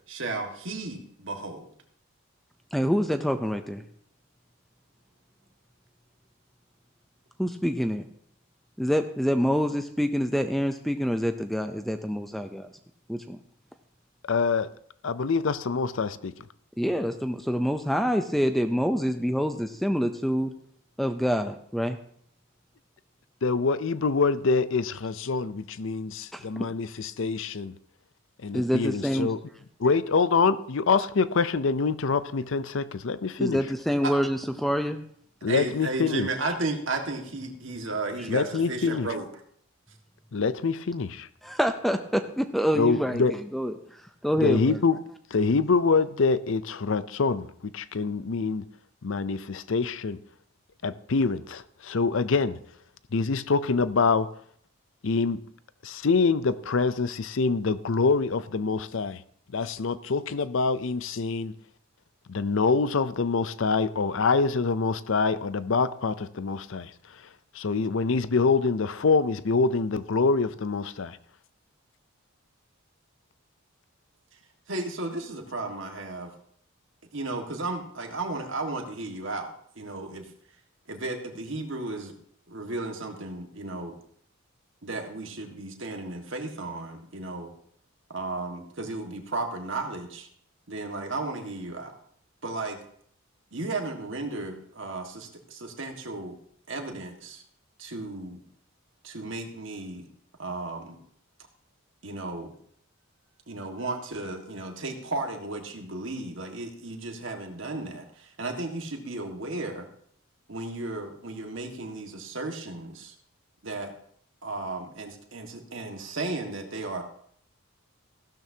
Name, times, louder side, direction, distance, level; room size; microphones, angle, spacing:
voice 1, 0.1-1.7 34.0-34.1 35.5-39.3 74.7-76.3 77.1-80.3 80.9-82.1 82.5-84.0 84.8-87.5 88.1-90.3 90.7-92.0 92.4-92.8 93.5-96.3 96.7-97.4 97.8-98.4 99.0-100.1 100.4-101.0 102.0-102.5 103.5-109.9 110.5-113.1 113.6-113.9 114.4-117.0, right 2 dB, 60° right, 1.8 m, -34 dB
voice 2, 2.7-3.8 7.4-8.1 8.8-12.7 13.1-13.4 16.8-20.5 21.0-22.0 26.3-26.4 28.5-29.3 33.4-35.0 38.2-38.3 41.4-44.8, equal, ahead, 0.5 m, -26 dB
voice 3, 14.3-14.7 15.0-16.3 23.4-27.7 28.4-29.4 29.8-33.6 35.4-36.3 38.3-39.1 40.3-41.3 42.7-43.3 44.4-45.0 45.3-48.6 49.0-50.2 50.8-52.6 53.1-54.3 55.0-55.4 55.8-59.2 59.5-61.5 62.3-66.9 67.5-71.2, left 4 dB, 60° left, 0.5 m, -25 dB
15.5 x 12.5 x 2.8 m
head